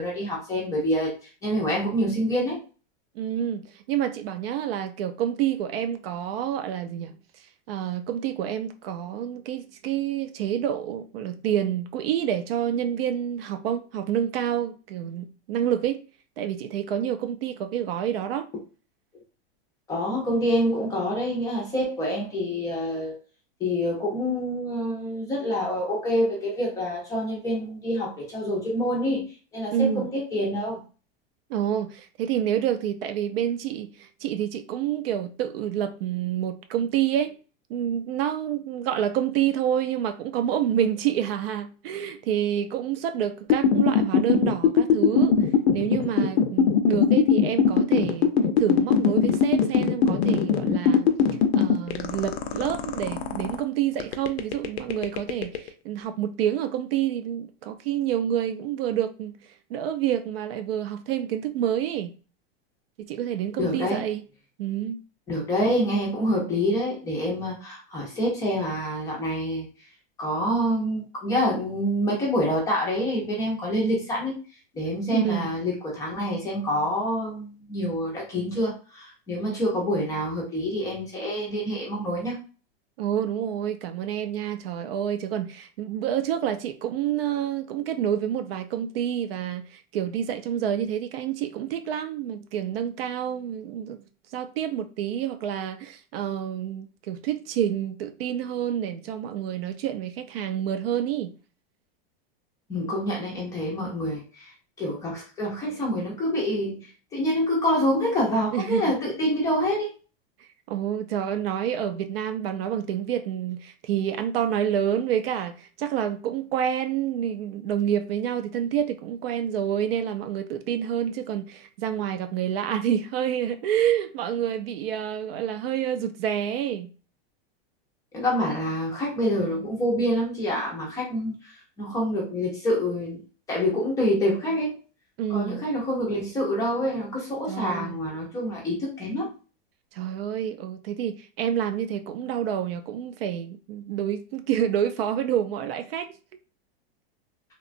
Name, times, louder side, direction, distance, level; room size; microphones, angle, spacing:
voice 1, 0.0-2.6 19.9-23.2 23.6-29.3 29.5-30.8 63.6-64.1 65.3-69.7 70.2-74.3 74.7-82.4 102.7-104.5 104.8-109.9 128.1-133.2 133.5-134.8 135.3-139.3, equal, 10° left, 0.4 m, -27 dB
voice 2, 3.2-7.1 7.7-16.0 16.4-18.5 29.7-30.1 31.5-37.3 37.7-48.3 48.6-51.1 51.6-59.4 59.7-62.1 63.0-64.3 64.6-65.0 75.1-75.5 83.0-94.0 94.3-101.3 108.5-108.9 110.7-126.9 135.2-135.6 137.5-138.0 139.9-146.1, right 10 dB, 70° right, 0.5 m, -28 dB
sound 1, 43.5-53.6 54.0-55.7, left 6 dB, 80° left, 0.6 m, -20 dB
2.9 x 2.2 x 2.5 m
supercardioid pair, 165°, 31 cm